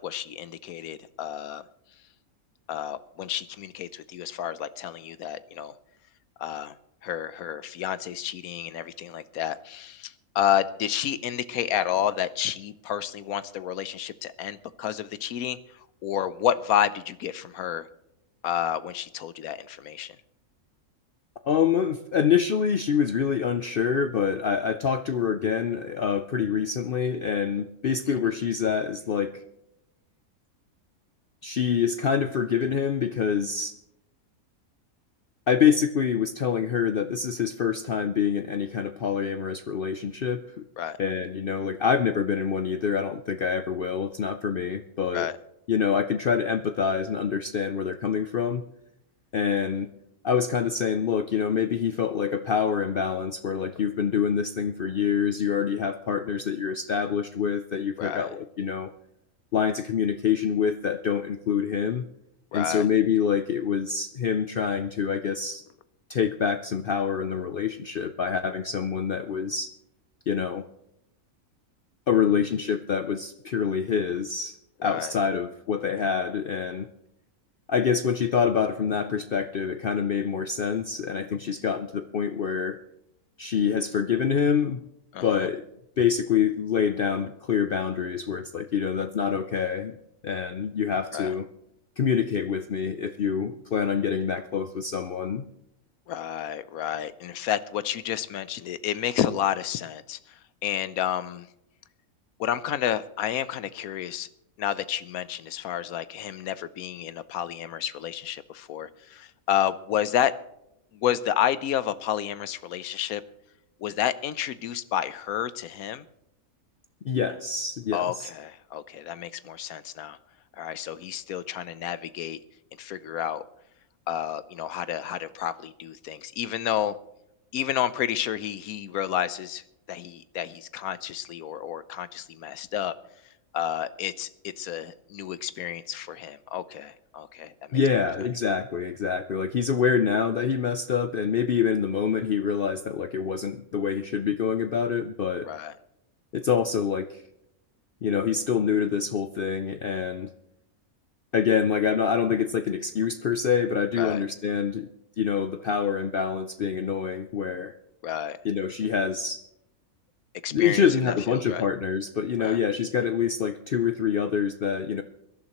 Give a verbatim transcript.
what she indicated uh, uh, when she communicates with you, as far as like telling you that you know uh, her her fiance's cheating and everything like that. Uh, did she indicate at all that she personally wants the relationship to end because of the cheating, or what vibe did you get from her uh, when she told you that information? Um, initially, she was really unsure, but I, I talked to her again uh, pretty recently, and basically where she's at is like she is kind of forgiven him because I basically was telling her that this is his first time being in any kind of polyamorous relationship. Right, And, you know, like I've never been in one either. I don't think I ever will. It's not for me. right, But, you know, I could try to empathize and understand where they're coming from. And I was kind of saying, look, you know, maybe he felt like a power imbalance where like you've been doing this thing for years. You already have partners that you're established with that you've got right, like, you know, lines of communication with that don't include him. And so right. maybe like it was him trying to, I guess, take back some power in the relationship by having someone that was, you know, a relationship that was purely his Right. outside of what they had. And I guess when she thought about it from that perspective, it kind of made more sense. And I think she's gotten to the point where she has forgiven him, Uh-huh. but basically laid down clear boundaries where it's like, you know, that's not okay. And you have Right. to communicate with me if you plan on getting that close with someone. Right. Right. And in fact, what you just mentioned, it, it makes a lot of sense. And um, what I'm kind of, I am kind of curious now that you mentioned, as far as like him never being in a polyamorous relationship before, uh, was that, was the idea of a polyamorous relationship, was that introduced by her to him? Yes, yes. Okay, okay, that makes more sense now. All right, so he's still trying to navigate and figure out, uh, you know, how to how to properly do things. Even though, even though I'm pretty sure he he realizes that he that he's consciously or or consciously messed up. Uh, it's it's a new experience for him. Okay, okay, that makes more Yeah, sense. exactly, exactly. Like he's aware now that he messed up, and maybe even in the moment he realized that like it wasn't the way he should be going about it, but Right, it's also like, you know, he's still new to this whole thing. And again, like I'm not, I don't think it's like an excuse per se, but I do right, understand, you know, the power imbalance being annoying where, right. you know, she has she Experience doesn't in have that a bunch field, of right, partners, but you know, right. yeah, she's got at least like two or three others that, you know,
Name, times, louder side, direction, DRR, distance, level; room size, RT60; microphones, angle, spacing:
voice 1, 0.0-1.6 2.7-5.7 6.4-6.7 7.0-15.6 16.0-17.9 18.4-20.1 40.8-41.0 45.1-45.4 58.0-58.3 62.5-62.9 74.8-75.1 85.1-85.5 91.1-91.3 96.1-100.2 100.6-101.5 102.4-104.3 104.6-110.3 110.9-113.2 113.8-116.0 117.9-120.2 120.6-122.4 122.8-123.4 124.1-127.0 127.5-129.6 129.9-132.9 133.5-137.8 145.5-145.7 154.0-154.2 158.0-158.4 160.4-161.6 162.4-162.6, left 10 dB, 80° left, 15 dB, 1.1 m, -30 dB
voice 2, 21.4-29.4 31.4-33.7 35.5-40.7 41.0-45.3 45.7-48.6 49.3-49.9 50.2-58.9 59.5-62.1 62.5-65.6 66.1-69.7 70.3-70.7 72.1-74.6 74.8-76.9 77.7-82.8 83.4-84.8 85.2-85.7 86.0-90.0 90.2-91.5 92.0-95.4 117.0-118.3 137.7-145.5 146.3-147.2 148.0-150.3 151.3-154.9 155.2-157.7 158.4-159.4 160.5-165.0, left 7 dB, 65° left, 9 dB, 0.5 m, -26 dB
24.5 x 11.5 x 3.0 m, 0.83 s
omnidirectional pair, 1.5 m